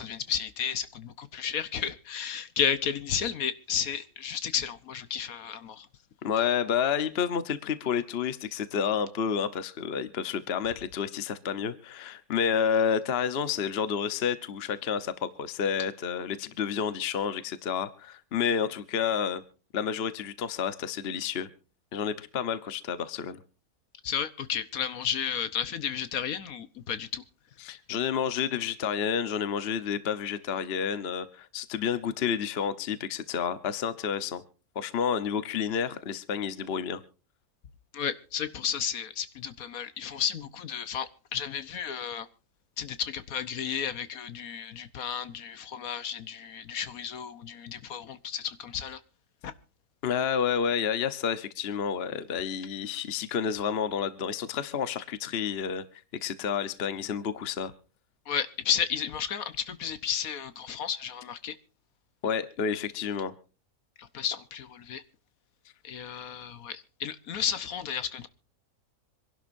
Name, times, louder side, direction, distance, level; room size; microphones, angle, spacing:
voice 1, 0.0-5.9 24.0-27.2 37.9-42.3 42.8-49.0 49.4-49.5 58.3-61.5 64.0-65.0 65.8-68.3, left 8 dB, 70° left, 1.4 m, -32 dB
voice 2, 6.2-19.4 19.7-21.5 21.9-23.4 27.6-34.4 34.7-37.0 50.0-55.8 56.2-57.7 62.2-63.3, left 7 dB, 45° left, 1.1 m, -30 dB
26.5 x 11.5 x 2.6 m
omnidirectional pair, 1.6 m